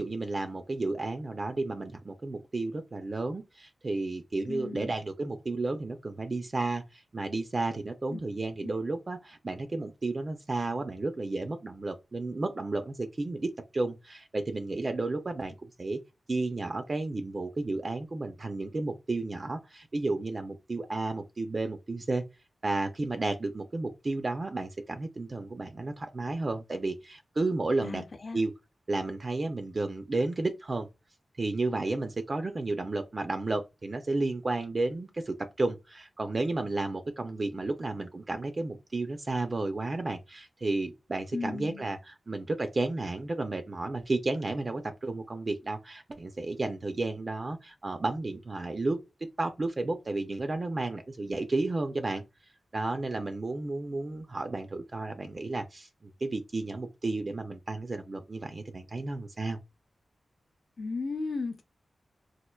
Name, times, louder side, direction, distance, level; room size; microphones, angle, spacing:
voice 1, 0.0-16.0 16.3-22.2 22.6-28.0 28.3-28.5 28.9-30.9 31.4-49.0 49.4-52.2 52.7-59.6, right 2 dB, 35° right, 0.4 m, -32 dB
voice 2, 4.5-4.9 8.1-8.2 8.6-8.7 27.8-28.4 41.3-41.9 60.8-61.6, left 4 dB, 45° left, 0.5 m, -35 dB
4.2 x 2.4 x 2.2 m
wide cardioid pair, 135°, 0 cm